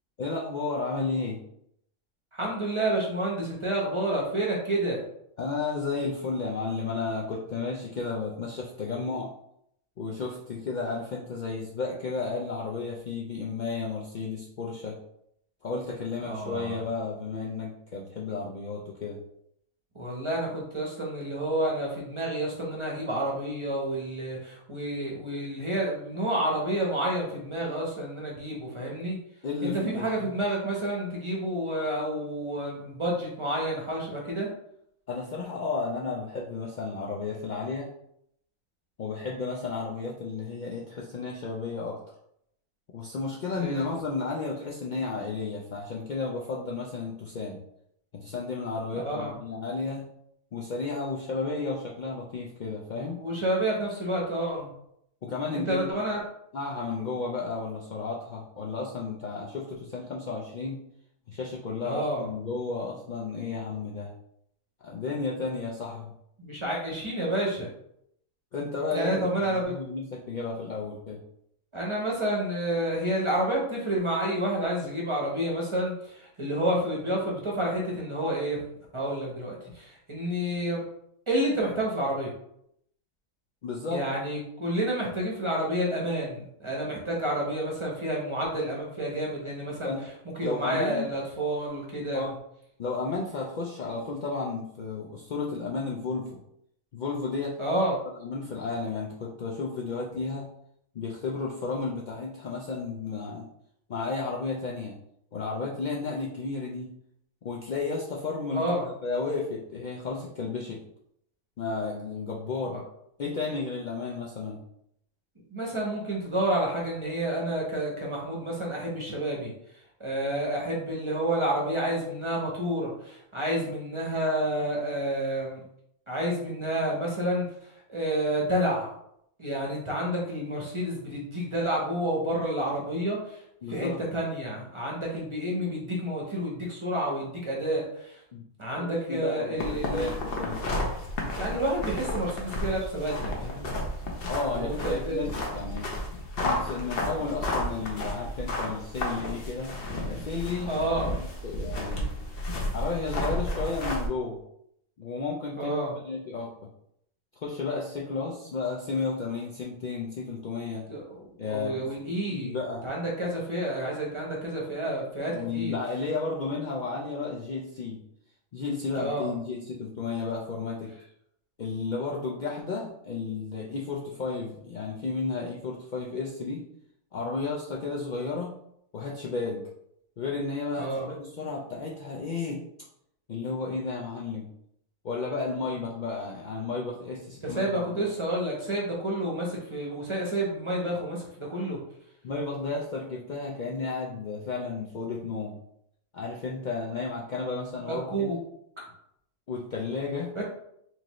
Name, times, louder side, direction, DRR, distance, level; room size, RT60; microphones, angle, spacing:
voice 1, 0.2-1.4 5.4-9.3 10.0-15.0 15.6-19.2 29.4-30.3 35.1-37.9 39.0-42.0 42.9-47.6 48.1-50.0 50.5-53.2 55.2-55.9 56.5-60.8 61.3-64.1 64.8-66.1 68.5-71.2 83.6-84.0 89.8-90.0 90.4-91.1 92.1-92.4 92.8-96.4 96.9-97.5 98.2-100.5 100.9-103.5 103.9-105.0 105.3-106.9 107.4-110.8 111.6-112.8 113.2-114.6 133.6-134.0 138.3-138.4 138.8-140.6 144.3-145.9 146.4-149.7 150.1-150.8 151.2-152.1 152.7-154.4 155.0-155.7 156.0-156.5 157.4-160.9 161.4-162.8 165.3-168.0 168.5-170.9 171.6-176.6 177.1-178.5 178.9-179.7 180.2-182.6 183.3-184.5 185.0-187.9 192.2-195.6 196.1-198.4 199.5-200.3, left 4 dB, 85° left, -3 dB, 0.4 m, -33 dB
voice 2, 2.3-5.0 16.2-16.8 19.9-29.2 29.6-34.5 43.5-43.9 48.9-49.4 53.2-54.7 55.5-56.2 61.8-62.3 66.4-67.7 68.9-69.7 71.7-78.7 78.9-80.8 81.3-82.3 83.9-89.9 90.4-92.2 97.6-98.0 108.5-108.9 112.7-112.8 115.5-119.5 120.0-125.6 126.1-128.9 129.4-133.4 133.7-138.2 138.6-140.2 141.4-143.7 144.5-145.3 150.6-151.2 155.6-155.9 160.9-162.6 162.8-165.8 169.0-169.3 180.8-181.1 187.4-191.8 197.8-198.4 200.3-200.4, right 1 dB, 25° right, -3 dB, 0.7 m, -29 dB
sound 1, 139.6-154.1, left 1 dB, 50° left, 0.9 m, -32 dB
4.4 x 2.6 x 3.0 m, 0.73 s
omnidirectional pair, 1.4 m